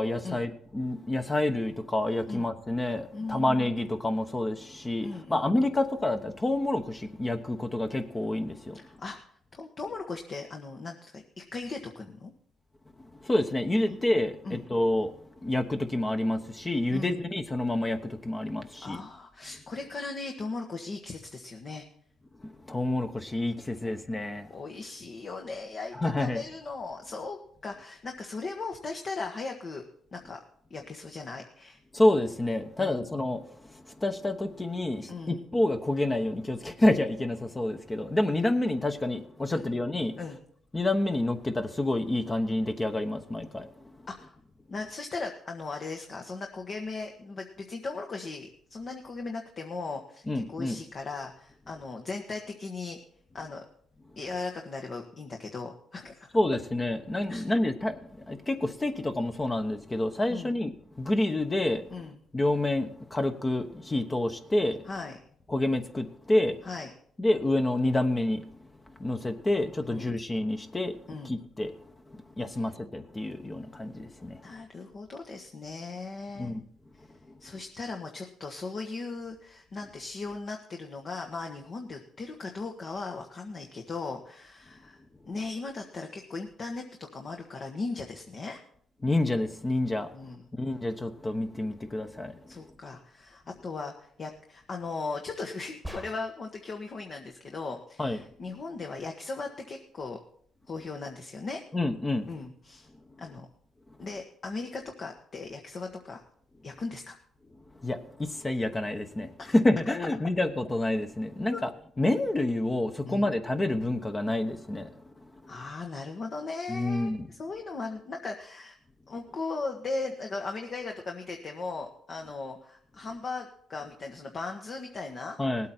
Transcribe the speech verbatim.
野菜、うん、野菜類とか焼きますね、うん、玉ねぎとかもそうですし、うん、まあ、アメリカとかだったらトウモロコシ焼くことが結構多いんですよ。あ、ト、トウモロコシって、あの、なんですか、一回茹でとくの？そうですね、茹でて、えっと、焼く時もありますし、茹でずにそのまま焼く時もありますし。ああ、これからね、トウモロコシいい季節ですよね。トウモロコシいい季節ですね。美味しいよね、焼いて食べるの。そうか。なんかそれも蓋したら早くなんか焼けそうじゃない？そうですね。ただその蓋した時に一方が焦げないように気をつけなきゃいけなさそうですけど、でもに段目に確かにおっしゃってるように、うん、に段目に乗っけたらすごいいい感じに出来上がります、毎回。あ、な、そしたら、あの、あれですか、そんな焦げ目、ま別にトウモロコシ、そんなに焦げ目なくてもう結構美味しん。いから、あの、全体的に、あの、柔らかくなればいいんだけど、そうですね。なん、なんで、た、結構ステーキとかもそうなんですけど、最う初ん、にグリルでうん、両面軽く火通してはい、焦げ目作って、はい、で、上のに段目に乗せて、ちょっとジューシーにしてう切ん。って休ませてっていうような感じですね。なるほどですうね。ん。そしたらもうちょっとそういうなんて仕様になってるのが、まあ日本で売ってるかどうかはわかんないけど、ね、今だったら結構インターネットとかもあるから忍者ですね。忍者です、忍者。うん。忍者ちょっと見てみてください。そうか。あとは、や、あのーちょっとこれは本当興味本位なんですけど、はい。日本では焼きそばって結構好評なんですよね。うんううん。あの、で、アメリカとかって焼きそばとか焼くんですか？いや、一切焼かないですね。見たことないですね。なんか、麺類をそこまで食べる文化がないですね。ああ、なるほどうね。ん。そういうのもある。なんか、向こうで、なんかアメリカ映画とか見てても、あの、ハンバーガーみたいな、そのバンズみたいな、はい。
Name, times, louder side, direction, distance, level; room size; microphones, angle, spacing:
voice 1, 0.0-8.8 13.2-15.1 15.4-19.0 22.4-24.5 26.0-26.4 31.9-40.2 40.7-43.7 50.3-50.8 56.3-61.9 62.3-64.9 65.5-66.6 67.2-68.4 69.0-71.7 72.1-74.5 76.4-76.6 89.0-90.1 90.6-92.5 98.0-98.2 101.7-102.3 107.8-111.7 112.0-115.0 116.7-117.3 125.4-125.7, left 1 dB, 20° left, 1.1 m, -28 dB
voice 2, 3.1-3.6 5.0-5.5 8.7-9.2 9.5-12.3 13.9-14.0 14.4-14.6 16.9-17.3 18.8-21.9 23.8-23.9 24.5-29.8 30.1-30.4 30.7-31.8 32.8-33.1 35.1-35.4 39.5-39.7 40.2-40.4 44.1-44.4 44.7-53.0 53.3-53.6 54.2-56.3 57.3-57.4 60.3-60.6 61.9-62.2 64.8-65.2 66.6-66.9 69.9-70.1 71.1-71.3 72.6-72.7 74.4-76.5 77.4-85.0 85.3-86.8 87.1-88.6 90.1-90.5 92.5-100.2 100.7-101.6 102.3-102.9 103.2-103.5 104.0-106.2 106.6-107.2 109.9-110.0 111.5-111.6 113.0-113.3 115.5-118.8 119.1-125.4, left 3 dB, 45° left, 1.4 m, -38 dB
sound 1, 95.8-96.6, equal, ahead, 1.5 m, -42 dB
18.5 x 8.4 x 4.3 m
cardioid pair, 90°, 0 cm